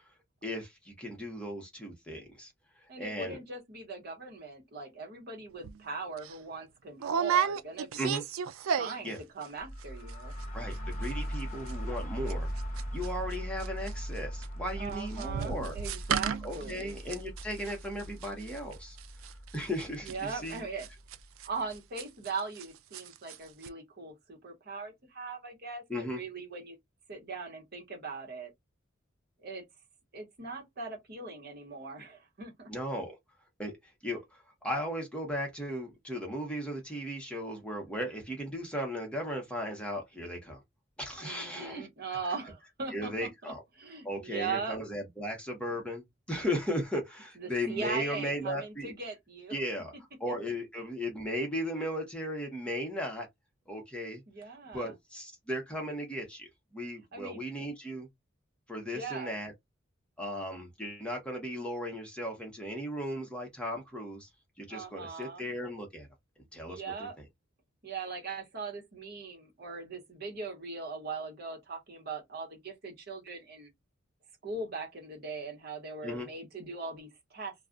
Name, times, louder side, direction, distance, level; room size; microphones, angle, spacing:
voice 1, 0.4-2.5 3.0-3.4 8.0-8.2 9.0-9.2 10.5-12.5 12.9-15.7 16.4-19.0 19.5-20.6 25.9-26.2 32.7-33.2 33.6-33.7 34.0-40.6 41.0-41.9 42.9-43.6 44.0-48.9 49.5-49.9 50.2-53.3 53.7-54.2 54.7-58.1 58.7-59.5 60.2-64.3 64.6-66.1 66.5-67.1 76.0-76.3, equal, 5° left, 0.9 m, -36 dB
voice 2, 2.9-8.1 8.7-10.3 14.8-16.9 20.0-20.9 21.4-26.8 27.1-28.5 29.4-29.6 30.1-32.7 41.2-44.8 47.4-49.6 54.3-54.9 57.1-57.4 58.9-59.4 64.7-65.5 66.7-67.2 67.8-73.7 74.4-77.5, right 4 dB, 50° right, 1.1 m, -40 dB
sound 1, 5.6-5.8 6.2-6.3 7.0-9.2 9.4-9.8 10.1-10.2 10.4-10.8 11.0-22.7 22.9-23.4 23.6-23.7, right 7 dB, 90° right, 0.4 m, -34 dB
sound 2, 9.6-21.2, equal, 40° left, 0.8 m, -39 dB
2.3 x 2.3 x 3.7 m
head